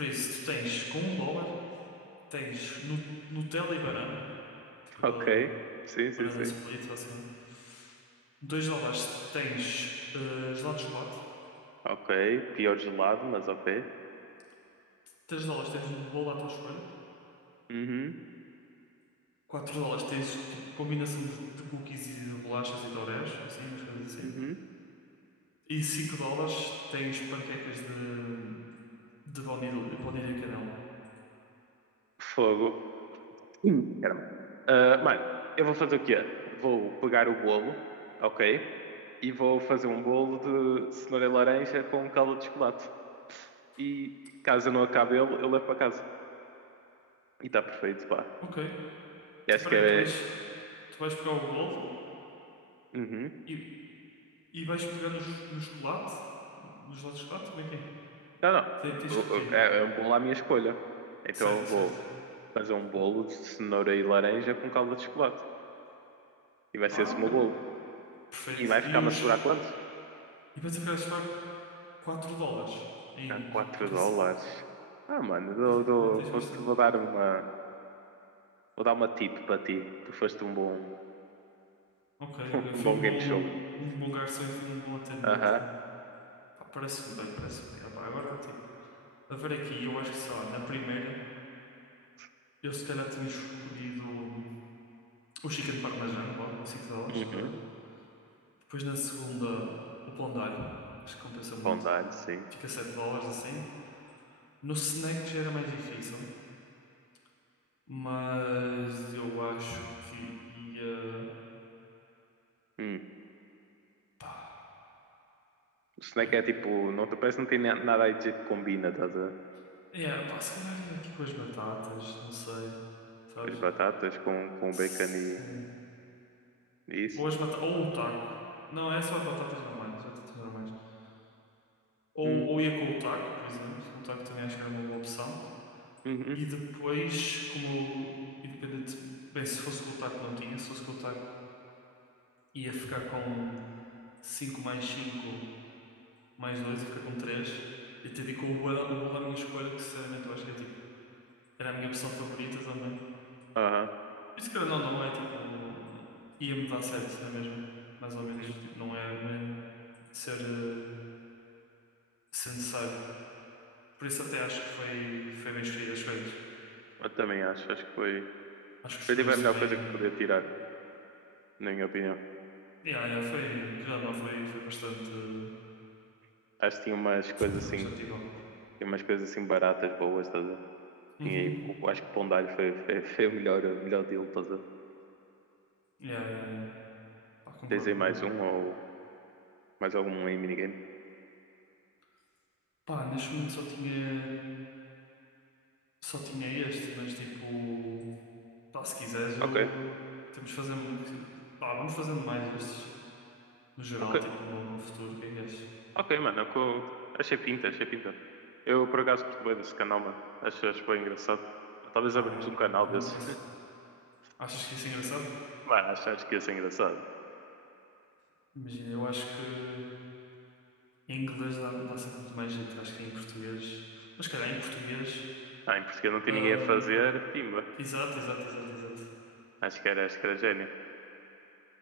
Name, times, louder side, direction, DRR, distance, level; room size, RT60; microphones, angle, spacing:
voice 1, 0.0-1.8 2.3-3.0 3.3-4.2 5.1-5.4 6.2-8.0 8.4-9.1 9.3-11.2 15.3-16.8 19.5-24.3 25.7-28.5 29.3-30.7 43.7-43.8 48.5-48.7 49.5-50.2 51.0-51.9 53.5-53.6 54.5-56.2 56.6-57.8 58.8-59.5 61.3-61.9 66.9-67.4 68.3-69.3 70.6-71.3 72.0-72.9 73.1-74.1 76.0-76.7 82.2-85.6 86.7-88.4 88.8-88.9 89.3-91.2 92.6-94.4 95.4-97.5 98.7-99.7 100.0-100.6 101.1-101.8 102.5-103.6 104.6-106.3 107.9-111.3 114.2-114.6 116.2-116.3 119.9-122.7 123.3-123.6 124.7-125.7 127.1-128.4 128.7-130.7 132.1-135.4 136.3-138.1 138.4-141.3 142.5-143.5 144.2-145.4 146.4-147.6 148.0-150.7 151.6-153.0 154.4-156.1 156.4-157.6 158.0-159.5 160.1-160.9 162.3-163.0 164.0-166.4 168.8-169.9 172.8-175.5 177.5-178.3 181.2-181.5 186.0-186.7 187.5-188.2 192.9-194.3 196.0-198.1 198.7-199.8 200.3-201.3 201.6-202.9 203.8-205.7 212.1-212.5 212.9-213.4 214.4-215.3 218.5-219.8 221.1-225.2 226.3-226.8 227.8-229.1, left 1 dB, 90° left, 0 dB, 1.3 m, -36 dB
voice 2, 5.0-5.5 5.9-6.5 11.8-13.8 17.7-18.1 24.2-24.6 32.2-32.8 33.6-34.2 34.7-35.2 35.6-36.3 36.6-37.8 38.2-38.6 39.2-42.9 43.3-43.5 43.8-44.1 44.4-46.0 47.4-48.3 49.5-50.1 52.9-53.3 58.4-58.7 59.1-60.7 61.2-61.9 62.5-65.3 66.7-67.5 68.5-69.6 73.3-74.6 75.1-77.4 78.8-80.9 82.5-83.5 85.2-85.6 97.1-97.5 101.6-102.5 112.8-113.0 116.0-119.3 123.5-125.4 126.9-127.2 132.2-132.5 136.0-136.4 153.6-153.9 158.4-158.5 167.0-168.2 169.1-170.4 171.6-172.2 176.6-177.9 178.8-180.6 181.2-181.6 181.8-184.6 187.7-188.8 189.8-190.8 199.5-199.7 204.1-204.2 206.0-206.8 207.2-208.1 208.7-210.2 210.4-211.4 211.9-213.3 215.7-217.0 225.7-227.6 229.6-230.7, right 7 dB, 50° right, 12 dB, 0.3 m, -29 dB
7.9 x 7.0 x 7.8 m, 2.9 s
head